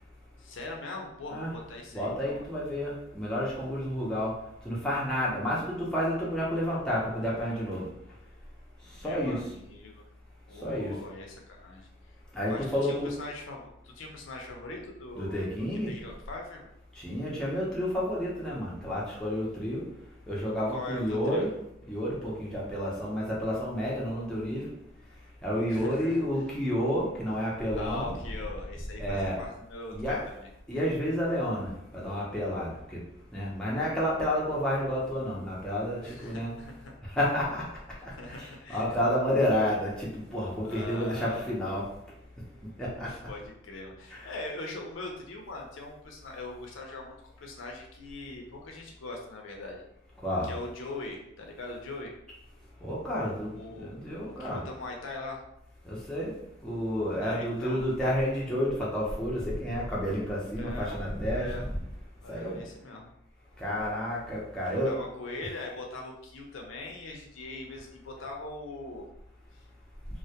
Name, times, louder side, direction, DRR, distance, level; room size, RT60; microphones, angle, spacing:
voice 1, 0.4-2.5 8.9-10.0 10.5-11.9 12.5-16.7 20.7-21.5 25.7-26.2 27.7-30.5 36.0-36.9 38.1-39.0 40.6-41.5 43.0-49.8 50.4-52.1 53.5-55.4 57.2-57.8 60.6-61.0 61.3-61.7 62.2-63.1 64.6-69.0, left 2 dB, 85° left, 0 dB, 0.5 m, -41 dB
voice 2, 1.9-4.3 4.6-7.8 9.0-9.4 10.6-10.9 12.3-13.1 15.2-15.9 17.0-19.8 20.3-21.5 21.9-24.7 25.4-28.1 29.0-29.4 29.9-30.2 30.7-33.0 33.3-36.5 37.1-37.6 38.0-41.8 42.8-43.1 44.1-44.3 50.2-50.5 52.8-54.6 55.9-56.3 56.6-61.5 62.3-62.6 63.6-64.9, equal, 5° left, -7 dB, 0.5 m, -30 dB
2.2 x 2.1 x 2.7 m, 0.82 s
head